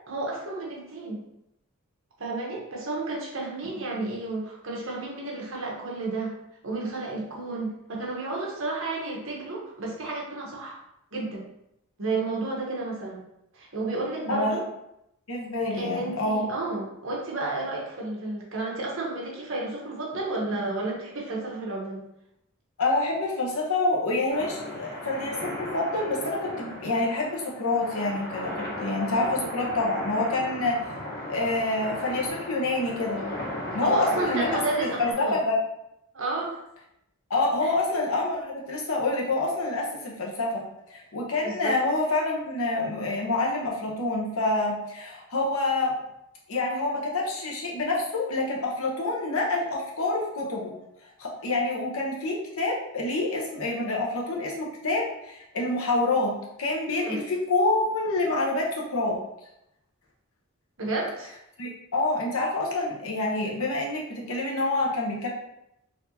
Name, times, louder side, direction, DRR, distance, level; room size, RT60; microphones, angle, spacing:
voice 1, 0.1-1.2 2.2-6.3 6.6-10.8 11.1-11.5 12.0-13.2 13.5-14.6 15.7-22.0 33.8-35.4 36.1-36.6 37.6-37.7 41.4-41.7 57.0-57.2 60.8-61.3, right 2 dB, 65° right, -3 dB, 1.0 m, -32 dB
voice 2, 14.3-14.6 15.3-16.4 22.8-31.0 31.3-33.2 33.7-35.5 37.3-45.9 46.5-50.7 51.2-56.3 56.6-59.2 61.6-65.3, left 2 dB, 80° left, -2 dB, 0.9 m, -27 dB
sound 1, 24.3-35.1, left 1 dB, 45° left, 1.2 m, -36 dB
4.2 x 2.7 x 2.8 m, 0.82 s
head